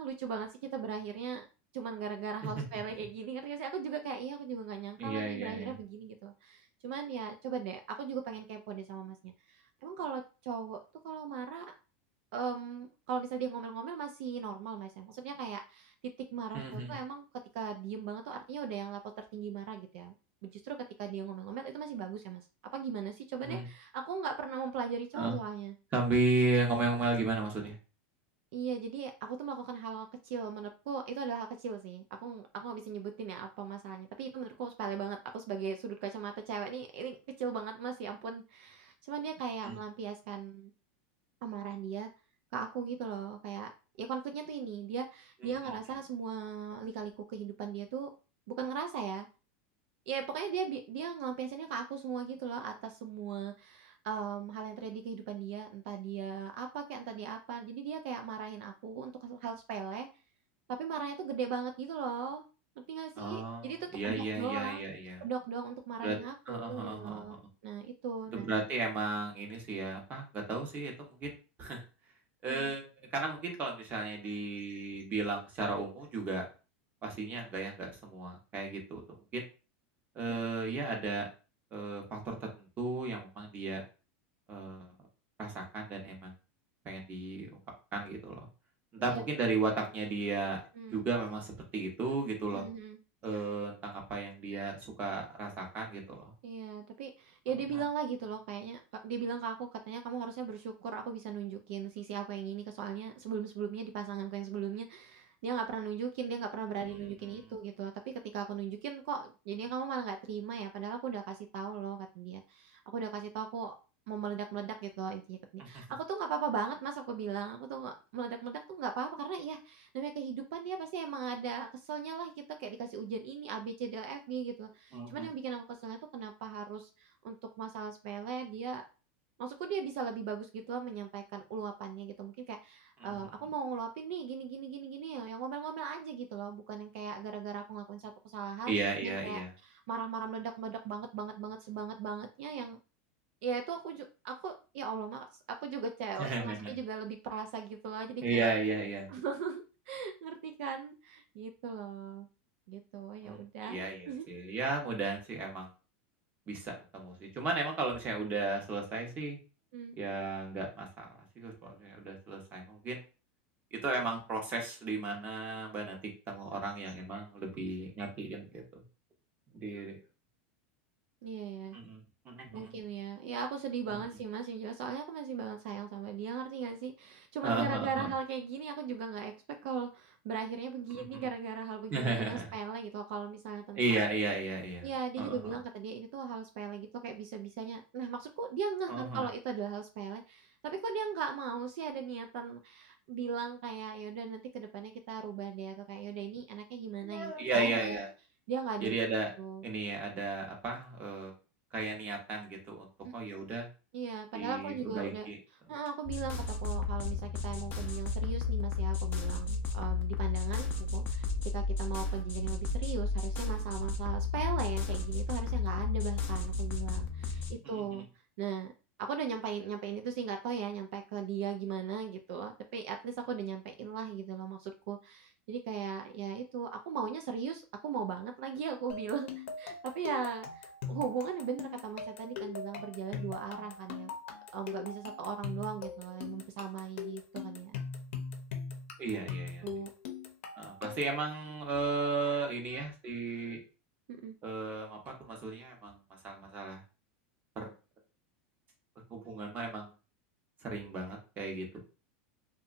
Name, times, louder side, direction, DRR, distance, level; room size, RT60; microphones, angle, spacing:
voice 1, 0.0-1.5 1.7-10.8 11.0-11.7 12.3-17.2 17.5-20.1 20.4-22.5 22.7-25.7 28.5-40.7 41.4-42.1 42.5-43.7 44.0-48.1 48.5-49.3 50.1-60.1 60.7-62.4 62.8-64.8 65.2-68.5 72.4-72.7 89.0-89.2 90.8-91.1 92.5-93.0 96.4-113.7 114.1-128.9 129.4-138.8 139.0-142.8 143.4-148.5 149.1-152.3 152.7-154.3 159.7-159.9 171.2-171.8 172.5-183.8 184.8-198.0 198.5-198.9 199.4-199.6 203.0-203.1 203.9-205.3 205.7-211.3 211.5-218.1 218.4-218.7 219.0-234.1 234.5-237.8 239.6-239.9 244.2-244.3, right 7 dB, 65° right, 6 dB, 0.3 m, -38 dB
voice 2, 5.0-5.7 16.5-16.9 23.4-23.7 25.1-25.4 25.9-27.8 39.6-39.7 45.4-45.5 63.2-65.2 66.0-66.2 66.5-67.2 68.3-71.8 72.4-76.4 77.0-79.0 79.3-79.5 80.1-81.3 81.7-83.8 84.5-84.9 85.4-86.3 86.8-87.5 87.9-88.4 88.9-90.6 90.9-92.7 93.2-96.2 106.9-107.1 107.3-107.5 124.9-125.3 133.0-133.1 138.7-139.5 146.2-146.7 148.2-149.1 153.2-155.7 156.5-159.4 160.0-163.0 163.7-168.8 169.5-170.0 171.7-172.7 177.4-178.1 180.9-181.2 181.9-182.5 183.7-184.9 185.2-185.5 188.9-189.2 197.0-198.1 198.8-199.3 199.6-201.3 201.7-202.9 203.1-203.7 204.3-205.4 217.6-218.0 239.0-239.6 240.6-243.6 244.4-246.0 246.2-246.8 247.6-247.7 249.1-249.9 250.6-251.8, right 3 dB, 25° right, 2 dB, 0.8 m, -35 dB
sound 1, 206.1-217.5, left 4 dB, 30° left, 0.5 m, -33 dB
sound 2, 228.9-241.2, left 6 dB, 85° left, 0.6 m, -41 dB
2.7 x 2.2 x 2.5 m, 0.34 s
supercardioid pair, 150°, 7 cm